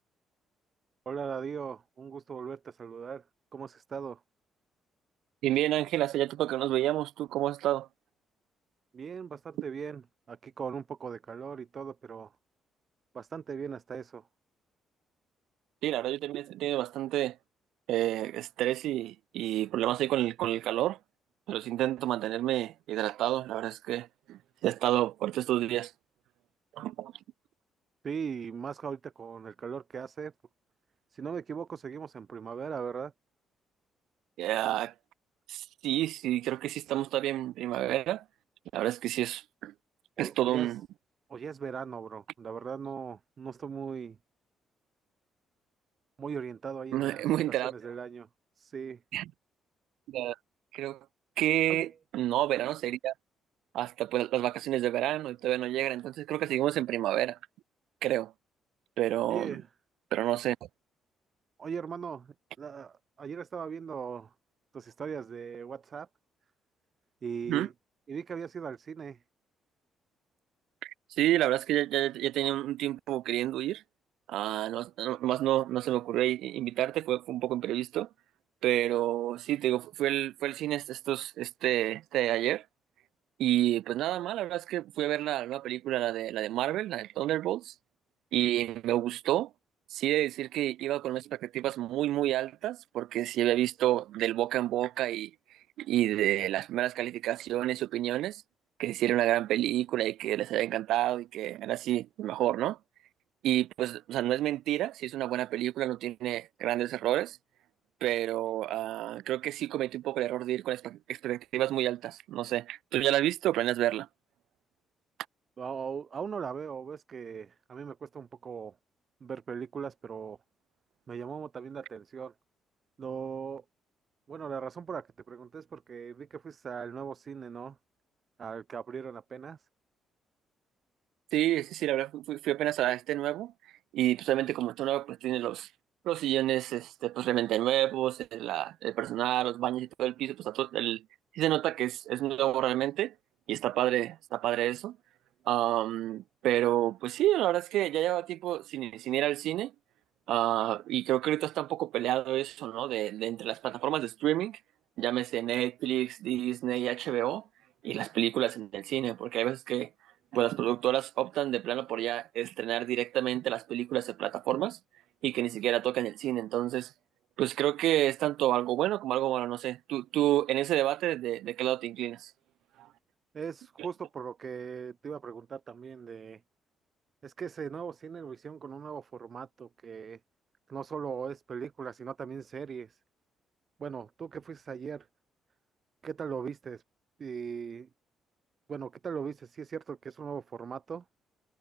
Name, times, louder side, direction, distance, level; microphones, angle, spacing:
voice 1, 1.1-3.2 3.5-4.2 8.9-12.3 13.1-14.2 28.0-30.3 31.1-33.1 40.2-40.8 41.3-44.2 46.2-47.2 47.6-48.3 48.6-49.0 51.7-51.9 59.3-59.7 61.6-64.3 64.7-66.1 67.2-67.7 68.1-69.2 115.6-118.7 119.2-120.4 121.1-122.3 123.0-123.6 124.3-127.8 128.4-129.6 173.3-176.4 177.2-180.2 180.7-183.0 183.8-185.1 186.0-186.8 187.2-187.9 188.7-191.0, right 6 dB, 50° right, 5.9 m, -39 dB
voice 2, 5.4-7.9 15.8-17.4 17.9-21.0 21.5-25.9 26.8-27.1 34.4-34.9 35.5-38.2 38.7-39.7 40.2-40.8 46.9-47.7 49.1-49.2 50.1-50.4 50.7-51.0 51.4-53.1 53.7-57.4 58.0-58.3 59.0-59.6 60.1-60.6 67.5-67.7 70.8-73.8 74.3-78.1 78.6-82.6 83.4-87.7 88.3-89.5 89.9-95.3 95.8-98.4 98.8-102.8 103.4-107.4 108.0-114.1 131.3-133.5 133.9-135.7 136.1-141.0 141.3-143.1 143.5-145.0 145.5-149.7 150.3-154.6 155.0-157.4 157.8-159.9 160.3-164.8 165.2-166.9 167.4-172.3, right 14 dB, 85° right, 2.0 m, -29 dB
cardioid pair, 90°, 0 cm